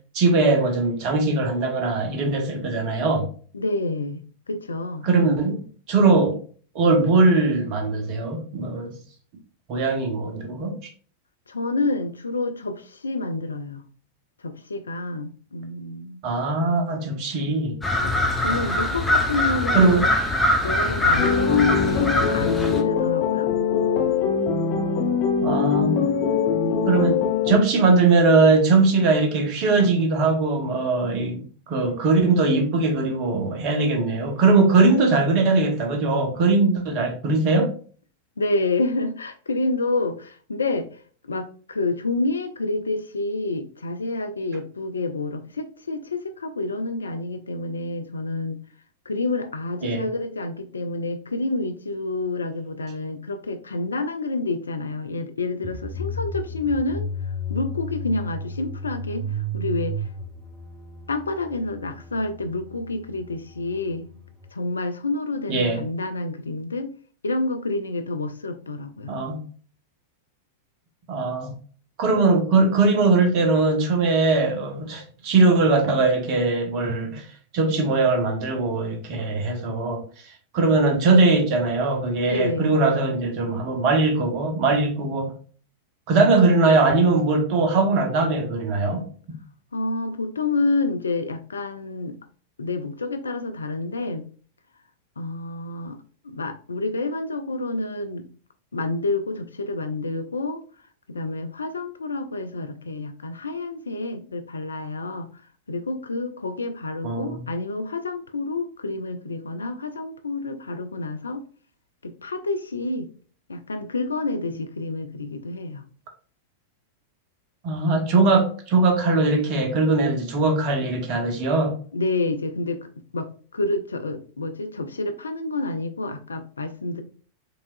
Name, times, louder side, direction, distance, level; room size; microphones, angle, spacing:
voice 1, 0.1-3.3 5.0-5.6 5.9-6.4 6.7-8.9 9.7-10.7 16.2-17.8 19.7-20.1 25.4-26.0 26.9-37.7 49.8-50.1 65.5-65.8 69.1-69.4 71.1-71.6 72.0-77.2 77.5-80.0 80.5-85.3 86.1-89.0 107.0-107.3 117.6-121.7, right 3 dB, 40° right, 1.1 m, -20 dB
voice 2, 3.5-5.0 11.5-13.8 14.4-16.2 18.0-18.2 18.4-20.1 20.6-23.5 26.6-27.0 38.4-40.9 41.3-48.6 49.1-57.1 57.5-59.3 59.5-60.0 61.1-64.1 64.5-66.9 67.2-69.1 82.3-82.7 89.7-92.2 92.6-94.3 95.2-96.0 96.2-98.3 98.7-100.6 101.1-105.3 105.7-111.4 112.0-113.1 113.5-115.8 121.9-122.8 123.1-127.0, left 2 dB, 75° left, 0.4 m, -28 dB
sound 1, 17.8-22.8, left 1 dB, 10° left, 0.8 m, -23 dB
sound 2, 21.2-27.6, left 6 dB, 45° left, 0.8 m, -22 dB
sound 3, 55.6-64.5, equal, 25° right, 1.6 m, -34 dB
4.8 x 3.5 x 2.6 m
figure-of-eight pair, 90°, 0 cm